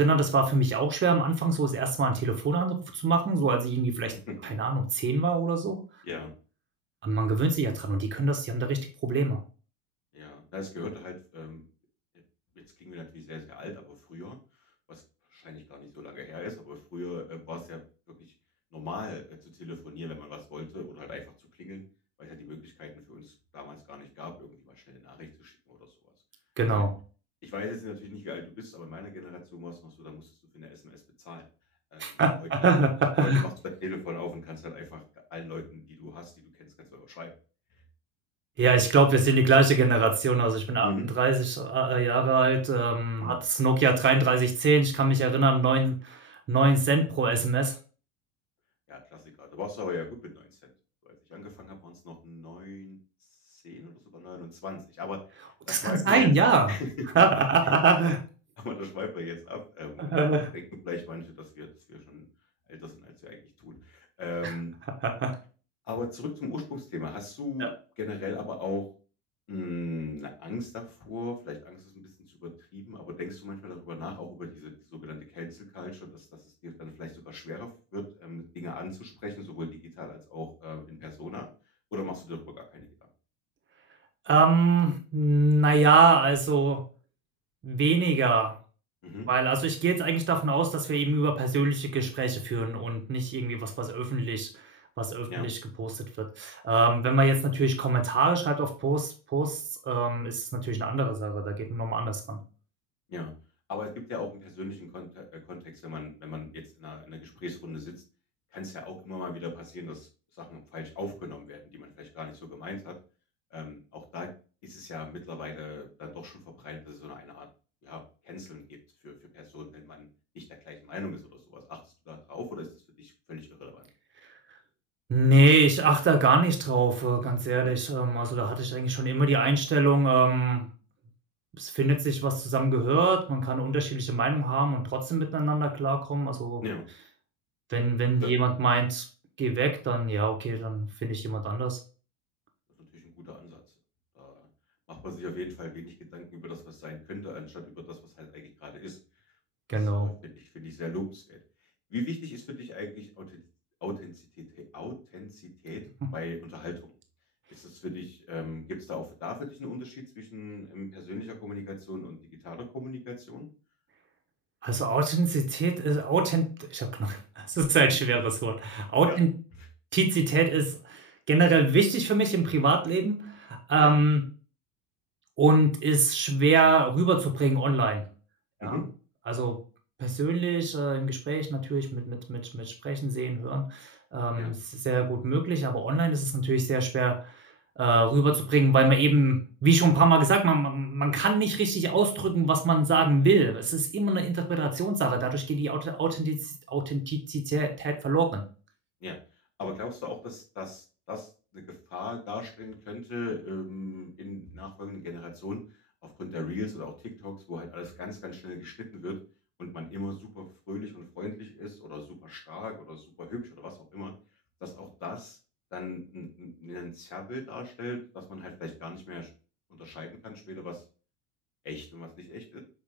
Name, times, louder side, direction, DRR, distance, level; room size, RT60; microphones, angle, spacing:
voice 1, 0.0-4.1 4.4-5.8 7.0-9.4 26.6-26.9 32.0-33.4 38.6-40.9 41.2-47.7 55.7-56.7 57.1-58.2 60.0-60.5 64.4-64.5 65.0-65.4 67.6-67.7 84.3-86.8 87.6-88.5 89.3-94.7 95.0-99.6 99.8-102.4 125.1-130.7 131.6-136.6 137.7-139.0 139.4-141.8 149.7-150.1 164.6-169.3 169.9-174.2 175.4-178.0 178.6-178.8 179.3-179.6 180.0-184.5 184.8-187.3 187.8-198.4, right 3 dB, 30° right, 4 dB, 1.4 m, -24 dB
voice 2, 10.1-11.6 12.8-14.4 14.9-15.0 15.3-17.8 18.7-21.2 21.6-21.8 22.2-25.9 26.7-26.9 27.4-30.3 30.5-31.4 31.9-32.7 33.2-33.5 33.8-35.0 35.3-36.3 36.6-37.3 40.8-41.0 43.2-43.4 48.9-50.5 51.0-53.0 53.5-55.2 55.7-56.9 58.6-60.4 60.8-62.2 62.7-64.7 65.9-67.7 68.0-68.8 69.5-71.9 72.4-76.3 76.6-79.7 80.0-81.5 81.9-82.9 89.0-89.3 95.3-95.5 103.1-103.3 103.7-107.9 108.5-110.1 110.4-112.9 113.5-114.3 114.6-117.5 117.8-118.6 119.0-120.1 120.3-121.8 122.1-122.7 123.0-123.9 127.5-127.7 136.6-136.9 138.2-138.3 142.9-143.6 144.1-144.5 144.9-149.0 149.7-151.4 151.9-153.4 153.8-154.1 154.5-155.8 156.1-156.9 157.5-162.2 162.4-163.5 169.1-169.2 173.8-174.0 178.6-178.8 184.4-184.5 199.0-199.2 199.6-205.6 206.0-209.1 209.6-214.1 214.6-215.4 215.7-219.3 219.8-220.8 221.6-222.6, left 3 dB, 45° left, 1 dB, 2.5 m, -39 dB
7.9 x 3.2 x 3.7 m, 0.35 s
hypercardioid pair, 85°, 36 cm